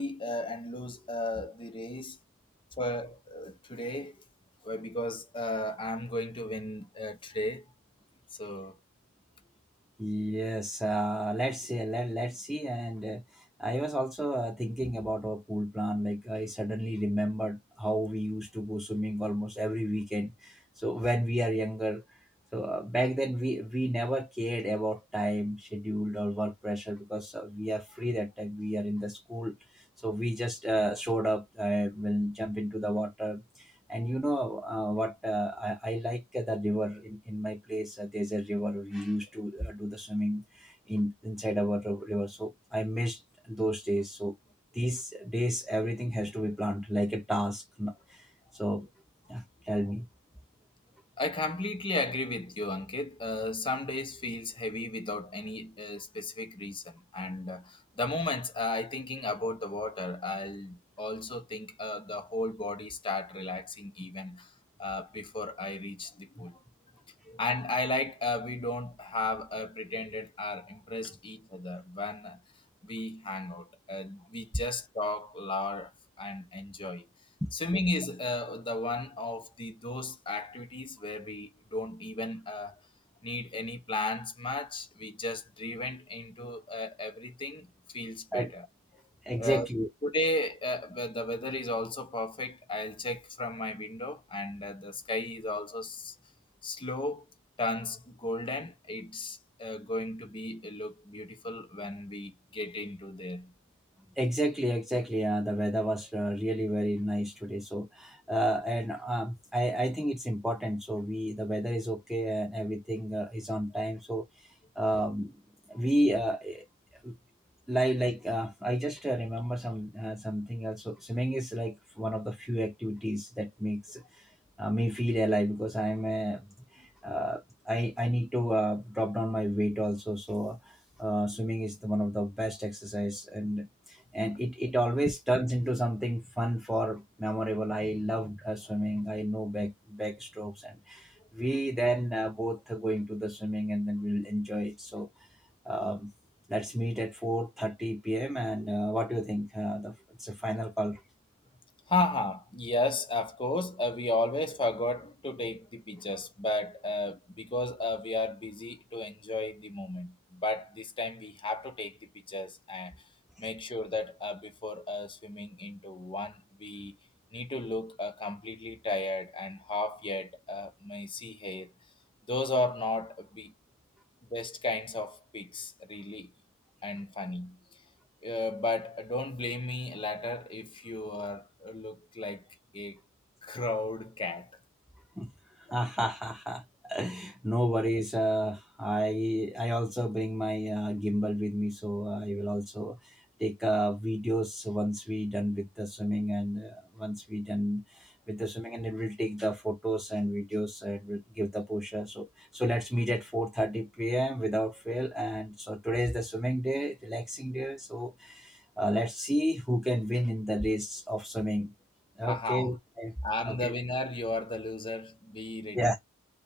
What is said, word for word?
uh, and lose uh, the race for uh, today. Why? Because uh, I'm going to win uh, today. So Yes, uh, let's see. Let, let's see. And uh, I was also uh, thinking about our pool plan. Like, I suddenly remembered how we used to go swimming almost every weekend. So when we are younger, so uh, back then we we never cared about time, schedule, or work pressure because uh, we are free that time. We are in the school, so we just uh, showed up, uh, will jump into the water. And you know uh, what uh, I, I like the river in, in my place. Uh, there's a river we used to uh, do the swimming in inside our ri- river. So I missed those days. So these days everything has to be planned like a task. No? So yeah, tell me. I completely agree with you, Ankit. Uh, some days feels heavy without any uh, specific reason, and uh, the moments uh, I thinking about the water, I'll also think uh, the whole body start relaxing even uh, before I reach the pool. And I like uh, we don't have uh, pretended or impressed each other when we hang out. Uh, we just talk, laugh, and enjoy. Swimming is uh, the one of the those activities where we don't even uh, need any plans much. We just driven into uh, everything feels E- better. Uh, Exactly. Today, uh, where the weather is also perfect. I'll check from my window, and uh, the sky is also s- slow, turns golden. It's uh, going to be uh, look beautiful when we get into there. Exactly, exactly. Uh, the weather was uh, really very nice today. So, uh, and um, I I think it's important. So we the weather is okay and everything uh, is on time. So, um, we uh, like like uh, I just uh, remember some uh, something else. So swimming is like one of the few activities that makes uh, me feel alive because I'm a uh, I I need to uh, drop down my weight also. So uh, swimming is the, one of the best exercise, and and it, it always turns into something fun for memorable. I loved uh, swimming. I know back backstrokes, and we then uh, both going to the swimming, and then we'll enjoy it. So um, let's meet at four thirty p m. And uh, what do you think? Uh, the, it's a final call. Haha, yes, of course. Uh, we always forgot to take the pictures, but uh, because uh, we are busy to enjoy the moment. But this time we have to take the pictures and make sure that uh, before uh, swimming into one, we need to look uh, completely tired and half yet uh, messy hair. Those are not be best kinds of pics, really, and funny. Uh, but don't blame me later if you are look like a crowd cat. No worries. Uh, I I also bring my uh, gimbal with me, so I will also take uh, videos once we done with the swimming, and uh, once we done with the swimming, and then we'll take the photos and videos and we'll give the posture. So so let's meet at four thirty p m without fail. And so today is the swimming day, relaxing day. So uh, let's see who can win in the race of swimming. Okay. Haha. I'm the Okay. winner, you are the loser. Be Yeah. ready.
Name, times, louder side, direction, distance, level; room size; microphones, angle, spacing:
voice 1, 0.0-2.2 2.8-4.2 4.6-7.6 8.4-8.7 51.2-64.5 64.8-66.5 67.3-72.4 72.8-75.9 76.2-77.1 77.5-82.7 83.2-88.6 89.4-89.7 90.0-96.1 96.6-97.2 97.6-103.5 151.9-162.0 162.3-162.9 163.4-166.9 167.3-171.7 172.3-173.5 174.3-176.3 176.8-177.6 178.2-182.4 182.7-183.0 183.4-184.5 212.3-212.7 213.2-216.0, left 2 dB, 25° left, 0.8 m, -34 dB
voice 2, 10.0-22.2 22.5-44.4 44.7-48.9 49.3-50.1 77.4-77.5 88.3-88.5 89.2-89.9 104.2-115.4 115.7-116.6 116.9-117.2 117.7-145.3 145.7-146.1 146.5-151.0 163.4-163.5 185.2-211.7 212.2-213.1 213.5-213.8 215.7-215.9, equal, ahead, 0.3 m, -31 dB
4.7 x 2.3 x 3.3 m
head